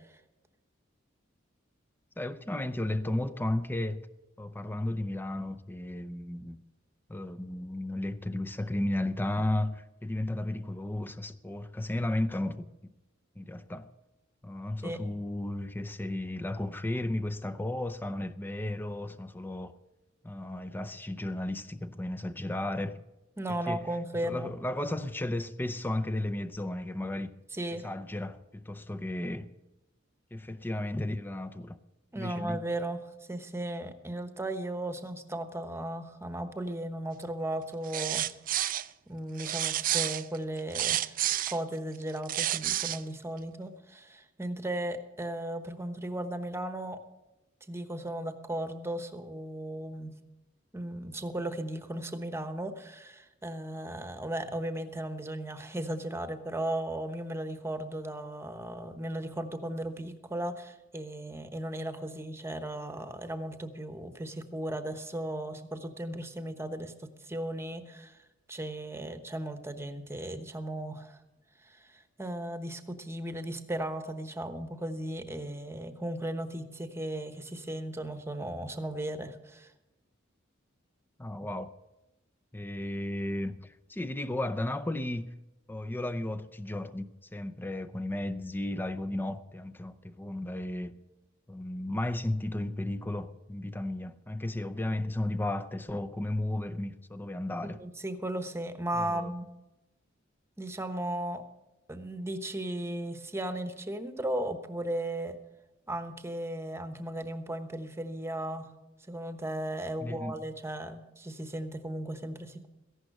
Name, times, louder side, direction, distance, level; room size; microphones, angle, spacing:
voice 1, 2.2-4.1 4.4-6.6 7.1-12.7 13.4-13.9 14.4-19.7 20.2-23.0 23.5-23.9 24.2-27.3 27.7-29.5 30.3-31.8 32.2-32.6 81.2-81.7 82.5-85.3 85.7-90.9 91.5-97.8 98.9-99.3 110.0-110.4, left 1 dB, 10° left, 0.6 m, -34 dB
voice 2, 23.4-24.5 27.5-27.9 32.1-33.0 33.3-38.3 39.1-47.0 47.7-50.2 50.7-68.2 68.5-71.2 71.6-79.7 97.6-99.5 100.6-101.4 101.9-105.4 105.9-108.7 109.1-112.7, right 1 dB, 15° right, 1.1 m, -36 dB
sound 1, 37.8-38.9 39.4-41.6 42.1-43.0, right 12 dB, 45° right, 0.4 m, -30 dB
15.0 x 11.0 x 6.5 m
head